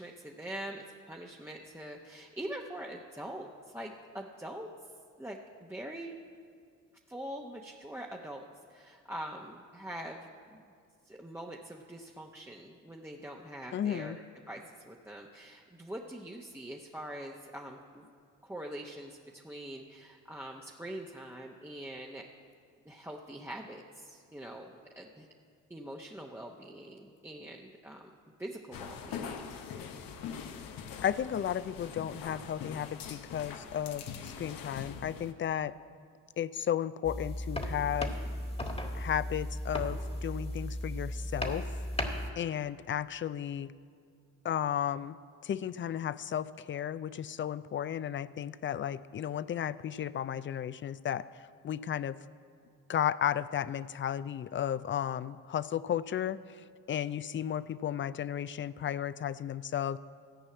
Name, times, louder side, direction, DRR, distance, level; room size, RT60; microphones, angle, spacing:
voice 1, 0.0-4.7 5.2-6.2 7.1-8.4 8.7-10.6 11.0-18.1 18.4-22.3 22.9-25.3 25.7-28.0 28.4-29.6, right 1 dB, 5° right, -1 dB, 0.9 m, -44 dB
voice 2, 13.7-14.2 31.0-35.7 36.4-38.1 38.9-41.7 42.4-43.7 44.4-45.2 45.4-51.2 51.6-52.2 52.9-56.4 56.9-60.0, left 9 dB, 35° left, 17 dB, 0.4 m, -34 dB
sound 1, 28.7-35.3, left 7 dB, 75° left, 0.9 m, -43 dB
sound 2, 37.0-42.3, left 1 dB, 15° left, 1.5 m, -36 dB
14.0 x 5.4 x 8.5 m, 2.2 s
supercardioid pair, 65°, 34 cm